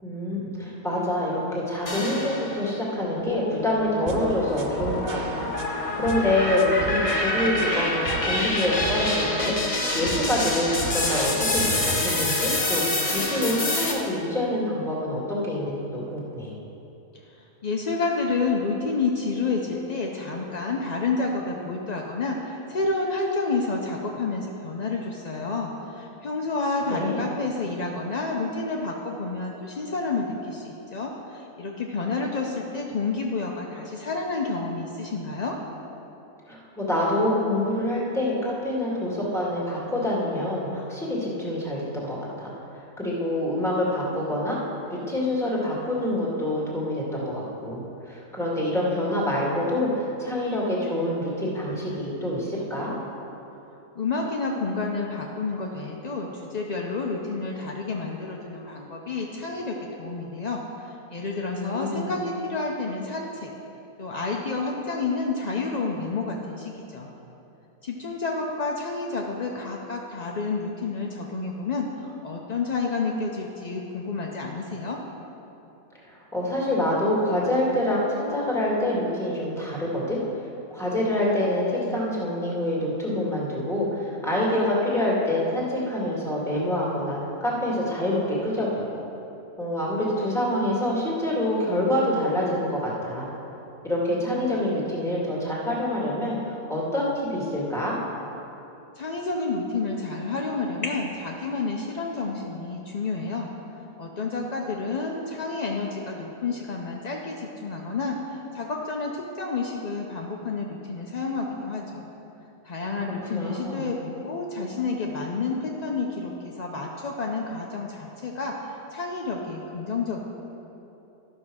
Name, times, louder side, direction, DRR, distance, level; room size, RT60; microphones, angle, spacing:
voice 1, 0.0-5.0 5.3-5.5 6.0-9.5 9.9-13.0 13.3-16.5 26.9-27.2 36.5-42.5 43.0-44.6 44.9-52.9 61.5-62.1 76.0-80.2 80.7-88.9 89.6-93.3 93.8-97.9 113.3-113.9, left 1 dB, ahead, -5 dB, 2.0 m, -26 dB
sound 1, 1.9-2.7 3.2-13.9, left 2 dB, 25° left, 0.9 m, -27 dB
sound 2, 4.1-12.1, right 4 dB, 60° right, 0.5 m, -36 dB
voice 2, 17.6-35.6 54.0-63.5 64.0-67.1 67.8-75.0 98.9-103.5 104.0-112.0 112.6-120.2, left 3 dB, 60° left, -1 dB, 0.4 m, -29 dB
12.0 x 5.4 x 6.1 m, 2.9 s
omnidirectional pair, 1.7 m